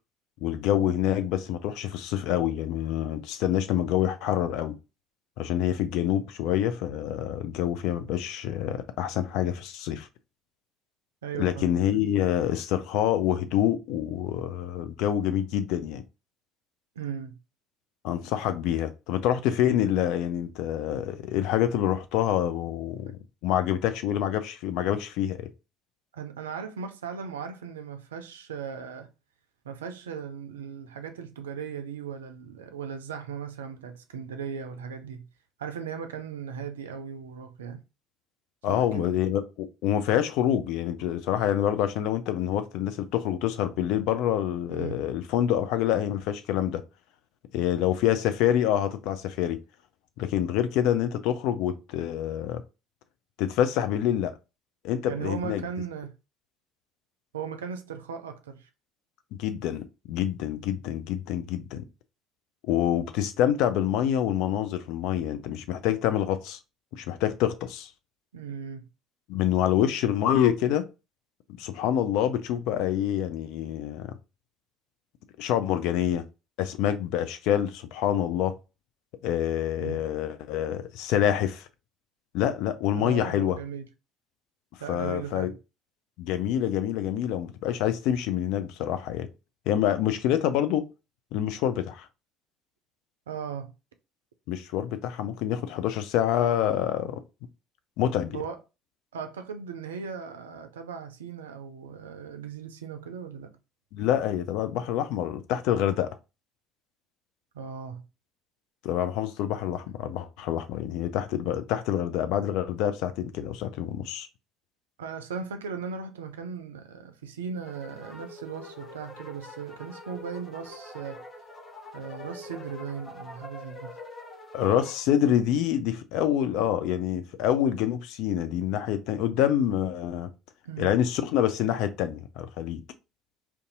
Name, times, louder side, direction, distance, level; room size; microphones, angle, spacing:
voice 1, 0.4-4.7 5.4-10.1 11.3-16.0 18.0-23.1 23.4-25.5 38.6-46.8 47.5-49.6 50.2-52.6 53.4-54.3 54.8-55.6 59.4-61.8 62.7-66.6 66.9-67.9 69.3-70.8 71.6-74.1 75.4-76.2 76.6-78.5 79.2-81.7 82.3-83.6 84.9-85.5 86.2-89.3 89.7-90.8 91.3-92.1 94.5-97.2 98.0-98.4 103.9-106.1 108.8-114.3 124.5-130.3 130.8-132.8, left 10 dB, 65° left, 0.4 m, -26 dB
voice 2, 11.2-11.7 17.0-17.4 26.1-29.1 29.6-35.3 35.6-37.8 38.7-39.2 44.7-45.0 55.0-56.1 57.3-58.7 68.3-68.9 79.8-80.0 82.9-83.9 84.8-85.5 93.3-93.7 98.3-98.6 99.1-103.5 107.5-108.0 115.0-121.2 121.9-124.0 130.7-130.9, right 6 dB, 85° right, 0.4 m, -37 dB
sound 1, 117.6-125.0, left 1 dB, 35° left, 0.8 m, -44 dB
2.6 x 2.3 x 3.9 m
hypercardioid pair, 60°, 0 cm